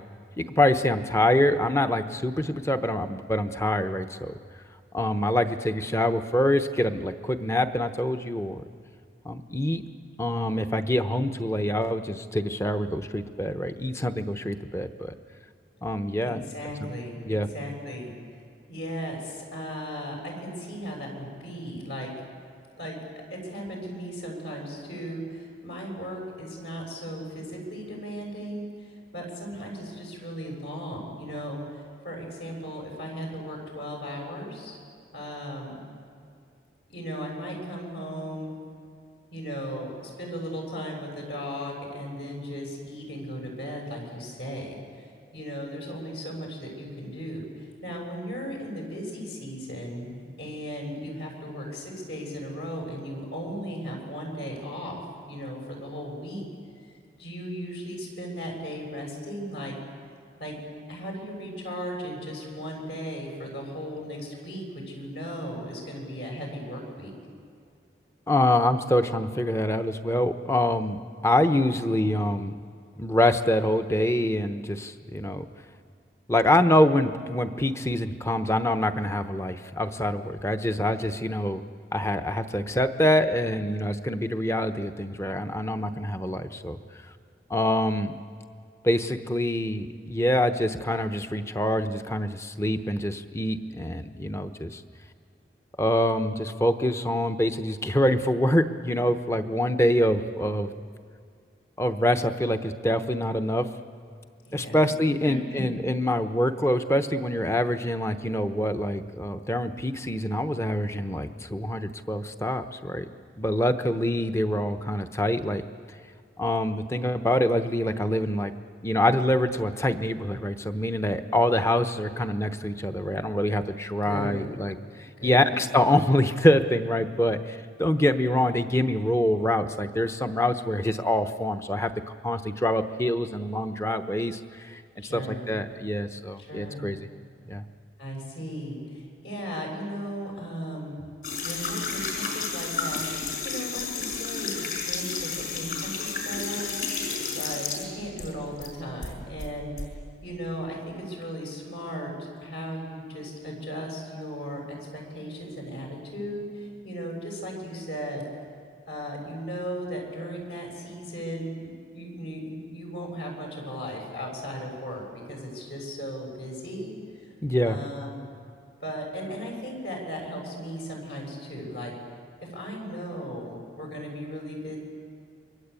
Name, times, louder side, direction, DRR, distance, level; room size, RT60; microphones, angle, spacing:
voice 1, 0.4-4.4 4.9-8.6 9.2-9.8 10.2-15.1 15.8-16.4 17.3-17.5 68.3-72.5 73.0-75.5 76.3-81.6 81.9-86.8 87.5-88.2 88.8-94.8 95.8-100.7 101.8-103.7 104.5-113.1 113.4-115.6 116.4-118.5 118.8-131.9 132.2-134.8 135.1-137.0 137.5-137.6 167.4-167.8, left 1 dB, 15° left, 9 dB, 0.9 m, -25 dB
voice 2, 16.2-18.1 18.7-22.1 22.8-23.0 23.3-34.8 35.1-35.8 36.9-38.5 39.3-45.1 45.3-55.0 55.2-56.4 56.9-59.7 60.4-60.6 60.9-67.1 104.5-104.9 105.2-105.7 124.0-124.5 125.2-125.6 135.0-135.5 136.4-136.9 138.0-141.0 141.4-146.7 147.3-150.0 150.2-158.2 158.9-167.3 167.6-168.2 168.8-171.9 172.4-174.8, equal, 70° left, 0 dB, 7.4 m, -36 dB
sound 1, 141.2-148.7 149.0-149.9, left 5 dB, 55° left, 6.2 m, -32 dB
28.5 x 23.5 x 8.4 m, 2.3 s
head